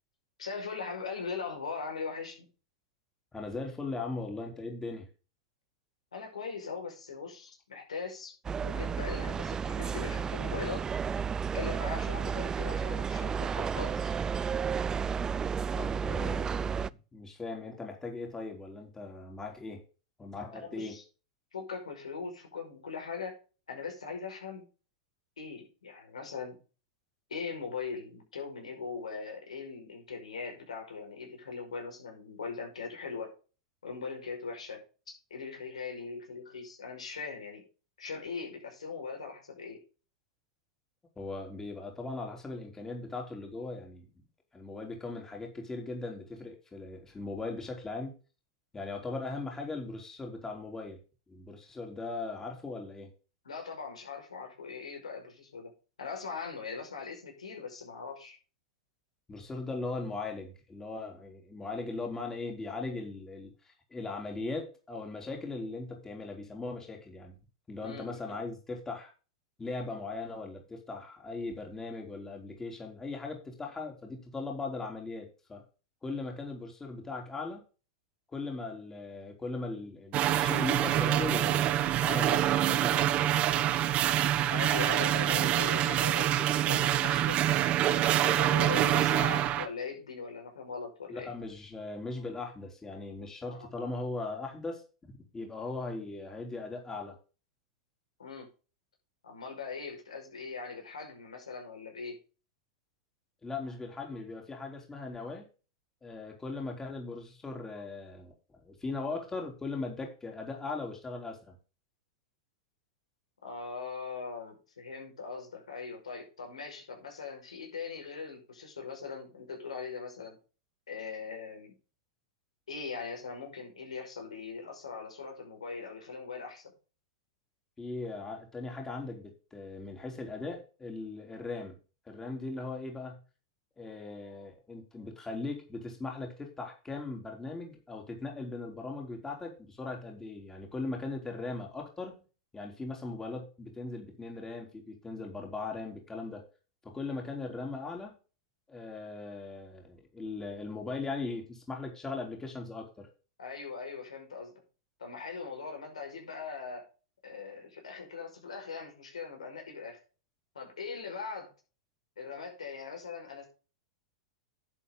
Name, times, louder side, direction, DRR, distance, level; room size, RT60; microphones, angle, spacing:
voice 1, 0.4-2.5 6.1-8.3 8.6-10.9 11.5-14.1 20.5-21.0 21.5-23.3 23.7-24.6 25.4-26.6 27.3-33.3 33.8-34.8 35.3-37.6 38.0-39.8 53.4-55.7 56.0-58.4 67.8-68.3 84.5-87.5 88.2-91.3 93.5-93.7 98.2-98.5 99.2-102.2 113.4-120.4 120.9-121.7 122.7-126.7 153.4-154.5 155.0-156.9 157.2-160.0 160.6-161.5 162.2-163.5, left 5 dB, 90° left, 2 dB, 5.5 m, -40 dB
voice 2, 3.3-5.1 15.7-19.8 20.2-21.0 41.2-44.1 44.5-48.1 48.7-51.0 51.3-53.1 59.3-67.4 67.7-69.1 69.6-75.6 76.0-77.6 78.3-83.4 91.1-94.8 95.3-97.2 103.4-105.4 106.0-111.6 127.8-131.8 132.1-133.2 133.8-142.2 142.5-146.4 146.8-148.1 148.7-153.1, left 3 dB, 15° left, 2 dB, 3.7 m, -39 dB
sound 1, 8.4-16.9, right 6 dB, 20° right, 0.4 m, -32 dB
sound 2, 80.1-89.7, right 12 dB, 40° right, 1.1 m, -26 dB
11.0 x 8.0 x 3.9 m, 0.34 s
hypercardioid pair, 110°, 3 cm